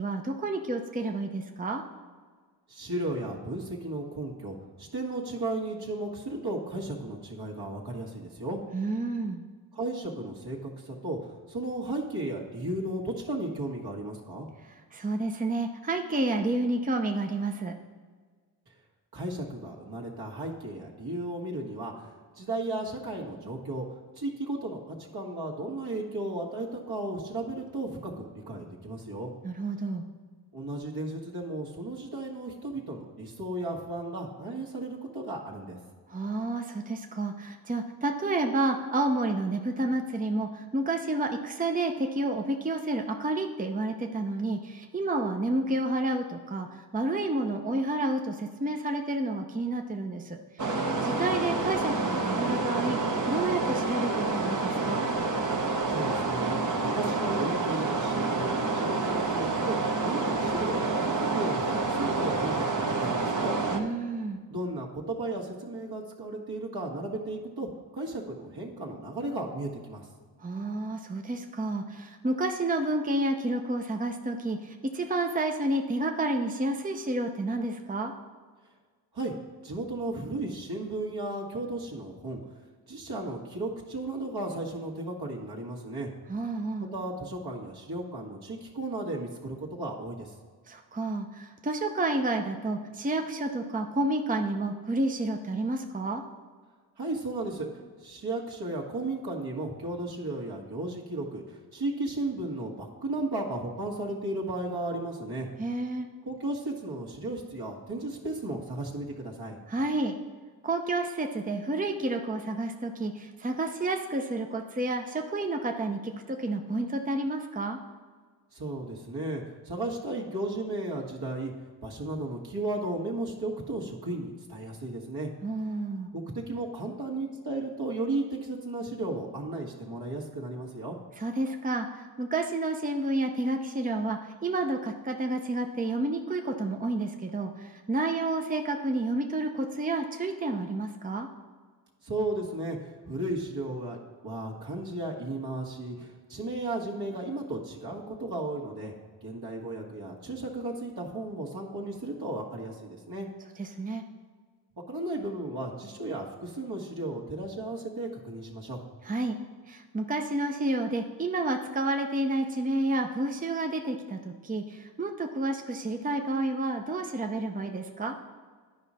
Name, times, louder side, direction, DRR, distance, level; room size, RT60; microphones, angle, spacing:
voice 1, 0.0-1.8 8.7-9.4 14.9-17.7 29.4-30.0 36.1-50.4 51.0-53.0 53.3-55.1 63.7-64.4 70.4-78.1 86.3-86.9 90.7-96.2 105.6-106.1 109.7-110.2 110.6-117.8 125.4-126.1 131.2-141.3 153.6-154.0 159.0-159.4 159.7-168.2, right 2 dB, 20° right, 4 dB, 0.8 m, -30 dB
voice 2, 2.7-8.6 9.7-14.5 19.1-23.8 24.2-29.3 30.5-35.8 55.9-56.5 56.8-63.5 64.5-70.1 79.1-79.3 79.6-82.4 82.9-86.1 86.9-90.3 97.0-97.7 98.0-105.5 106.2-109.6 118.5-121.5 121.8-125.3 126.1-131.0 142.0-144.0 144.2-148.9 149.2-153.3 154.9-158.8, right 2 dB, 55° right, -3 dB, 1.7 m, -34 dB
sound 1, 50.6-63.8, right 3 dB, 40° right, 1.1 m, -28 dB
11.0 x 4.9 x 4.2 m, 1.5 s
supercardioid pair, 45°, 44 cm